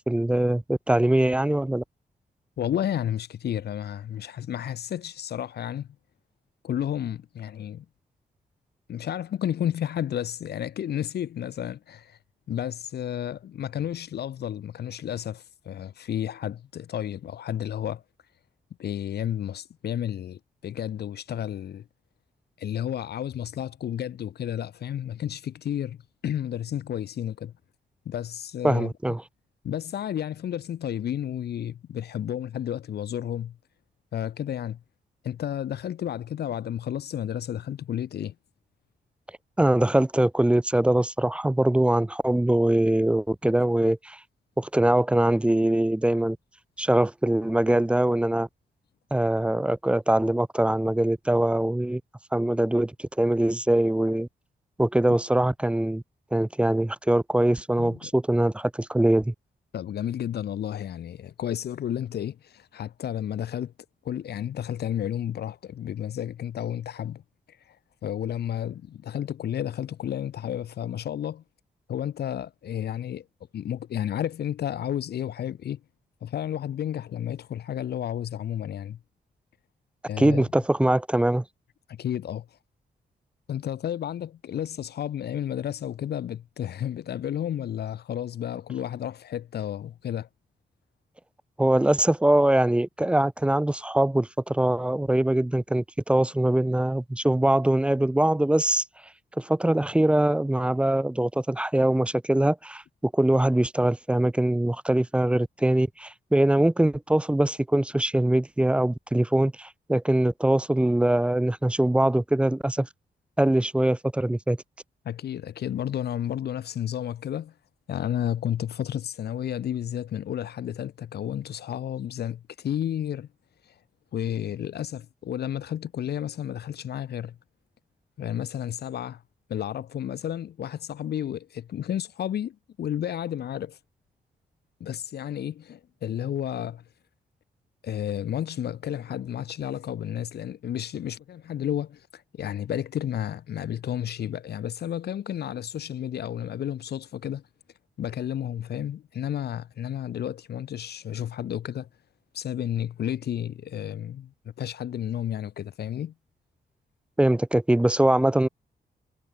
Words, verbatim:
في ال التعليمية يعني والّا لأ؟ والله يعني مش كتير، ما مش حس ما حسيتش الصراحة يعني، كلّهم يعني مش عارف ممكن يكون في حد بس يعني أكيد نسيت مثلًا، بس آه، ما كانوش الأفضل، ما كانوش للأسف آه، في حد طيب أو حد اللي هو بيعمل مص بيعمل بجد ويشتغل اللي هو عاوز مصلحتكم بجد وكده، لأ فاهم، ما كانش في كتير مدرسين كويسين وكده، بس فاهمك آه. بس عادي يعني في مدرسين طيبين وبنحبهم لحد دلوقتي بزورهم، فكده يعني. انت دخلت بعد كده بعد ما خلصت مدرسة دخلت كلية ايه؟ أنا دخلت كلية صيدلة الصراحة برضه عن حُب و وكده و واقتناع، وكان عندي دايمًا شغف في المجال ده، وإن أنا آآ أك أتعلّم أكتر عن مجال الدوا وأفهم الأدوية دي بتتعمل إزاي و وكده، والصراحة كان كانت يعني اختيار كويس، وأنا مبسوط إن أنا دخلت الكلية دي. طب جميل جدا والله، يعني كويس برضه اللي انت ايه، حتى لما دخلت كل يعني انت دخلت علم علوم براحتك بمزاجك انت او انت حابه، ف- ولما دخلت الكلية دخلت الكلية اللي انت حاببها، فما شاء الله. هو انت يعني مك... يعني عارف انت عاوز ايه وحابب ايه، ففعلا الواحد بينجح لما يدخل الحاجة اللي هو عاوزها عموما يعني. أكيد آه، متّفق معاك تمامًا. اكيد اه. انت طيب عندك لسه اصحاب من ايام المدرسة وكده بت... بتقابلهم ولا خلاص بقى كل واحد راح في حتة وكده؟ هو للأسف آه، يعني ك كان عنده صحاب، والفترة قريبة جدًا كانت في تواصل ما بيننا وبنشوف بعض ونقابل بعض، بس في الفترة الأخيرة مع بقى ضغوطات الحياة ومشاكلها، وكل واحد بيشتغل في أماكن مختلفة غير التاني، بقينا ممكن التواصل بس يكون سوشيال ميديا أو بالتليفون، لكن التواصل آه، إن إحنا نشوف بعض وكده للأسف قَل شوية الفترة اللي فاتت. اكيد اكيد، برضو انا برضو نفس نظامك كده. يعني انا كنت في فترة الثانوية دي بالذات من اولى لحد تالتة كونت صحاب زم... كتير، وللاسف ولما دخلت الكلية مثلا ما دخلتش معايا غير غير مثلا سبعة من اللي اعرفهم، مثلا واحد صاحبي واتنين صحابي والباقي عادي معارف. بس يعني ايه اللي هو آه، ما عدتش بكلم حد، ما عادش ليه علاقه بالناس، لان مش مش بكلم حد اللي هو يعني بقالي كتير ما ما قابلتهمش بقى يعني، بس انا بكلم ممكن على السوشيال ميديا او لما اقابلهم صدفه كده بكلمهم فاهم، انما انما دلوقتي ما عدتش بشوف حد وكده بسبب ان كليتي آم، ما فيهاش حد منهم يعني وكده فاهمني. فهمتك أكيد، بس هو عامةً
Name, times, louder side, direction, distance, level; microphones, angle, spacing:
voice 1, 0.1-1.8 28.6-29.2 39.6-44.2 44.6-46.4 46.8-48.5 49.1-52.0 52.3-54.3 54.8-56.0 56.3-59.3 80.2-81.4 91.6-98.8 99.4-112.9 113.4-114.6 157.2-158.5, right 1 dB, 5° right, 0.4 m, -22 dB
voice 2, 2.6-5.9 6.6-7.8 8.9-12.2 12.5-18.0 18.8-21.8 22.6-26.0 26.2-27.5 28.0-28.9 29.6-33.6 34.1-34.8 35.2-38.3 57.8-58.1 59.7-63.7 64.0-67.2 67.7-67.8 68.0-71.4 71.9-73.3 73.5-75.8 76.2-79.0 80.1-80.5 81.9-82.5 83.5-90.3 115.0-117.5 117.9-123.3 123.7-123.8 124.1-127.4 128.2-129.2 129.5-133.8 134.8-136.8 137.8-147.4 148.0-151.9 152.3-156.1, left 10 dB, 80° left, 1.0 m, -32 dB
cardioid pair, 105°, 17 cm